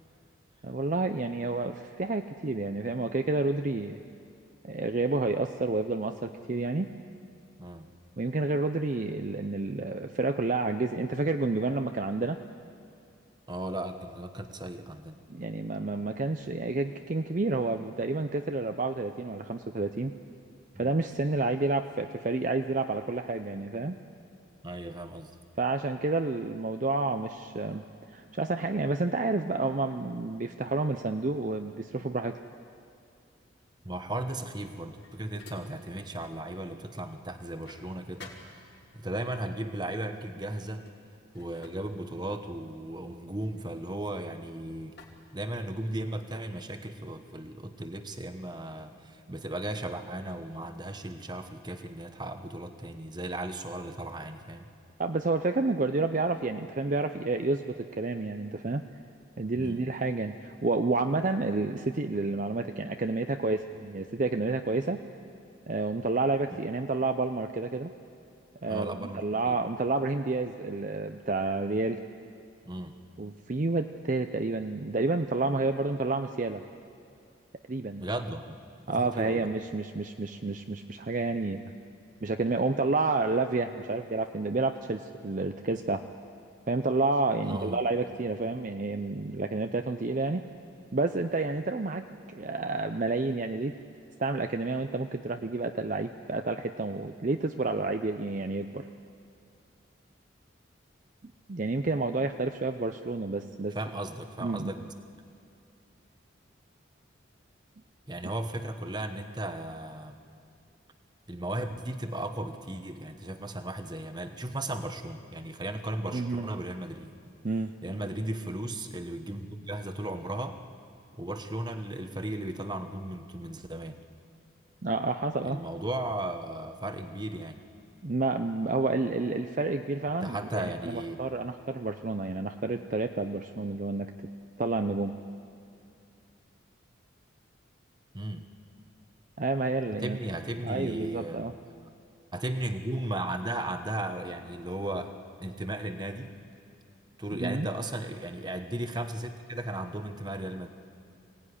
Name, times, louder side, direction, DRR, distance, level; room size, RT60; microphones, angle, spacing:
voice 1, 0.6-4.0 4.6-6.9 8.2-12.4 15.3-20.1 20.8-24.0 25.6-27.8 28.1-32.4 55.0-58.8 59.4-65.0 65.7-67.9 68.6-72.0 73.2-76.6 77.7-78.0 78.9-81.6 82.2-86.0 86.7-90.4 90.9-92.0 92.3-93.7 94.2-98.8 101.2-103.8 104.4-104.7 116.1-116.5 117.4-117.7 124.8-125.6 128.0-134.1 134.6-135.1 139.4-140.2 140.6-141.5 147.4-147.7, right 3 dB, 40° right, 7 dB, 0.6 m, -30 dB
voice 2, 13.5-15.2 20.7-20.9 24.6-25.3 33.8-38.7 38.9-40.9 41.3-44.9 45.3-54.7 59.5-59.8 66.5-66.6 68.7-69.6 72.6-72.9 78.0-78.5 78.9-79.5 87.4-87.8 103.7-104.9 108.1-110.2 111.3-117.1 117.8-120.6 121.2-124.0 125.4-127.6 130.2-131.2 138.1-138.4 140.0-141.9 142.3-145.1 145.4-146.3 147.2-150.7, right 1 dB, 20° right, 7 dB, 1.1 m, -36 dB
sound 1, 35.0-36.5 36.8-39.1 40.0-40.2 40.6-44.4 45.0-46.1, left 3 dB, 55° left, 3.1 m, -54 dB
23.5 x 17.0 x 9.9 m, 2.5 s
head